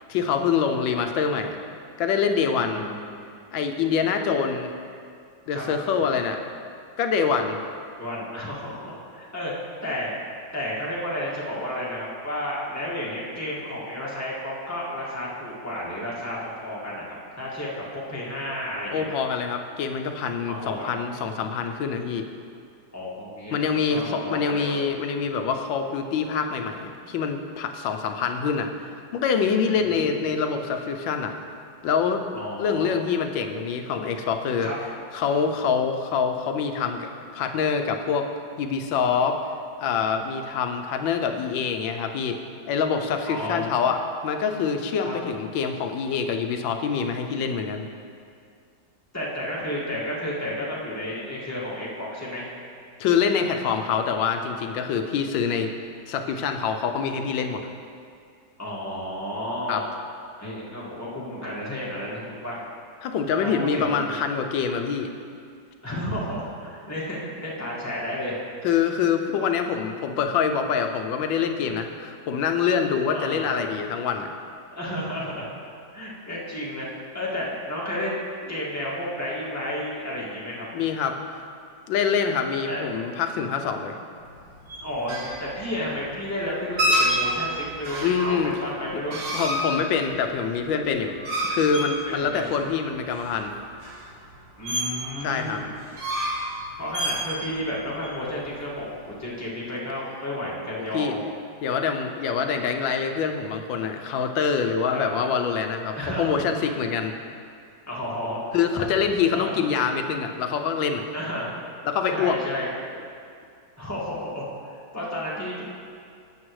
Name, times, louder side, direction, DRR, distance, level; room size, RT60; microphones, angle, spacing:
voice 1, 0.1-1.6 2.0-2.8 3.5-4.7 5.5-6.4 7.0-7.6 18.9-22.3 23.5-31.4 31.8-32.2 32.6-34.7 35.1-38.3 38.6-39.4 39.8-42.4 42.7-47.9 53.0-55.7 56.1-57.6 59.7-59.8 63.0-65.1 68.6-74.3 80.7-81.2 81.9-84.0 88.0-88.5 89.1-91.2 91.4-93.5 95.2-95.6 100.8-101.1 101.6-107.1 108.5-111.0 111.8-112.4, left 6 dB, 90° left, 6 dB, 1.4 m, -25 dB
voice 2, 2.6-3.0 5.5-5.7 8.0-9.5 9.8-10.1 10.5-19.1 20.5-20.9 22.9-23.6 23.9-24.8 29.7-30.2 32.3-32.9 34.6-34.7 43.2-43.7 45.0-45.1 49.1-52.5 58.6-59.8 60.4-62.6 63.4-64.1 65.8-68.4 69.4-69.5 73.1-73.4 74.7-78.2 78.5-80.7 82.7-82.9 84.8-89.2 92.1-92.5 94.6-95.7 96.8-101.2 104.9-105.1 105.9-106.3 107.9-108.4 109.3-109.5 111.1-111.5 112.1-112.7 113.8-115.6, left 1 dB, 10° left, -7 dB, 1.7 m, -32 dB
sound 1, 84.3-99.2, equal, 80° right, 2.2 m, -29 dB
12.0 x 8.1 x 3.2 m, 2.3 s
omnidirectional pair, 2.0 m